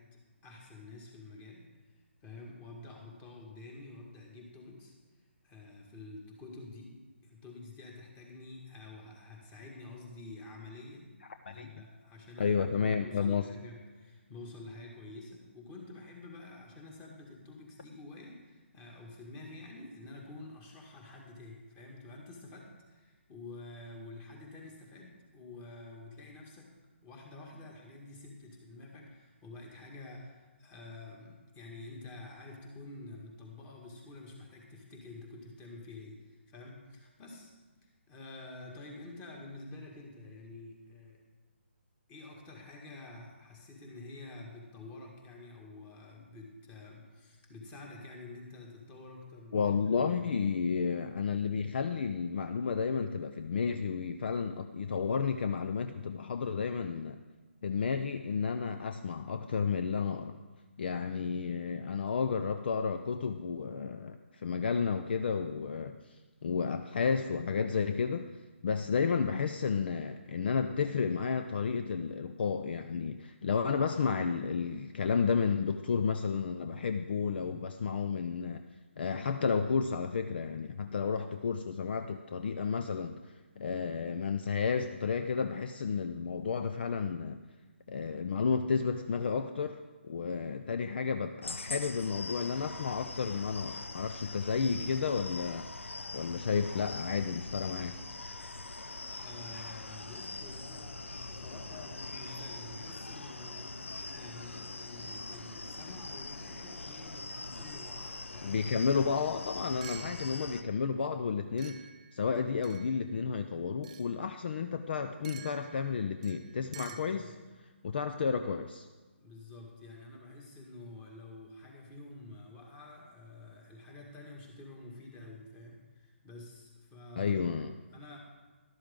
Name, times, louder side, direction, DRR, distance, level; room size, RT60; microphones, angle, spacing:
voice 1, 0.0-1.7 1.9-11.1 11.5-26.7 27.0-37.5 37.8-41.2 42.1-50.3 77.1-77.7 99.1-108.7 109.9-110.2 116.9-117.4 119.2-127.4 127.9-128.2, left 2 dB, 20° left, 1 dB, 1.9 m, -49 dB
voice 2, 11.5-11.8 12.4-13.4 49.5-57.2 57.6-60.4 60.8-68.3 68.6-78.6 79.0-87.4 87.9-89.8 90.0-95.7 96.1-97.9 108.4-111.8 112.1-117.3 117.8-118.9 127.2-127.7, left 5 dB, 50° left, 8 dB, 0.5 m, -32 dB
sound 1, 91.4-110.6, left 3 dB, 85° left, 0.7 m, -42 dB
sound 2, 109.2-109.3 109.8-110.7 111.6-113.1 113.8-114.1 115.2-117.0, right 9 dB, 30° right, 0.7 m, -50 dB
12.5 x 12.0 x 3.7 m, 1.3 s
figure-of-eight pair, 145°, 7 cm